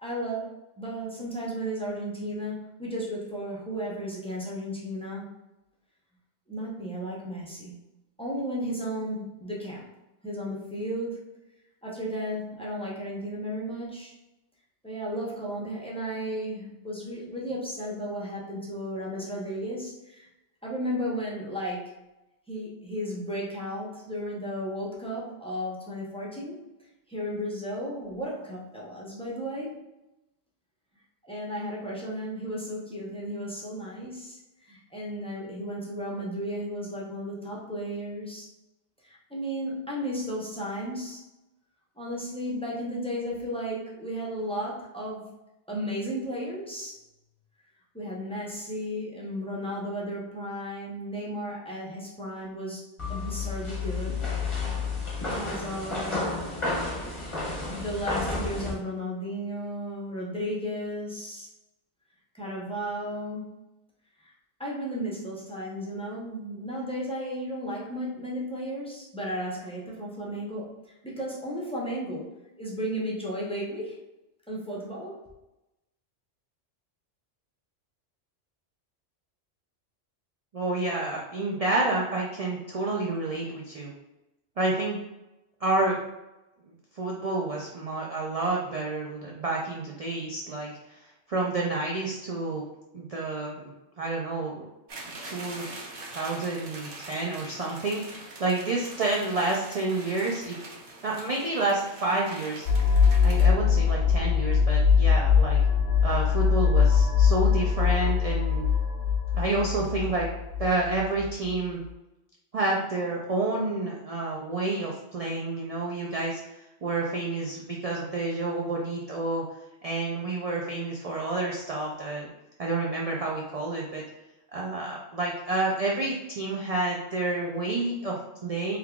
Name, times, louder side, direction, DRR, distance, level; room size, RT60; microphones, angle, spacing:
voice 1, 0.0-5.3 6.5-7.8 8.2-9.9 10.2-11.3 11.8-14.1 14.8-20.3 20.6-21.9 22.5-26.6 27.1-29.8 31.2-38.5 39.0-41.2 42.0-45.3 45.7-47.0 47.9-52.8 53.1-54.2 55.2-56.4 57.7-61.5 62.3-63.6 64.2-64.3 64.6-74.0 74.5-75.2, equal, 5° left, -5 dB, 0.5 m, -34 dB
sound 1, 53.0-58.7, left 3 dB, 30° left, 0.9 m, -31 dB
voice 2, 80.5-83.9 84.6-85.0 85.6-86.0 86.9-91.0 91.3-92.7 92.9-94.7 95.2-95.7 96.1-100.6 101.0-102.7 103.2-105.6 106.0-108.7 109.3-110.3 110.6-111.8 112.5-116.4 116.8-119.4 119.8-122.3 122.6-124.0 124.5-128.8, right 2 dB, 75° right, -2 dB, 0.3 m, -29 dB
sound 2, 94.9-103.5, right 2 dB, 55° right, 0.8 m, -43 dB
sound 3, 102.7-111.3, left 6 dB, 65° left, 0.7 m, -22 dB
3.5 x 3.1 x 2.3 m, 0.96 s
omnidirectional pair, 1.2 m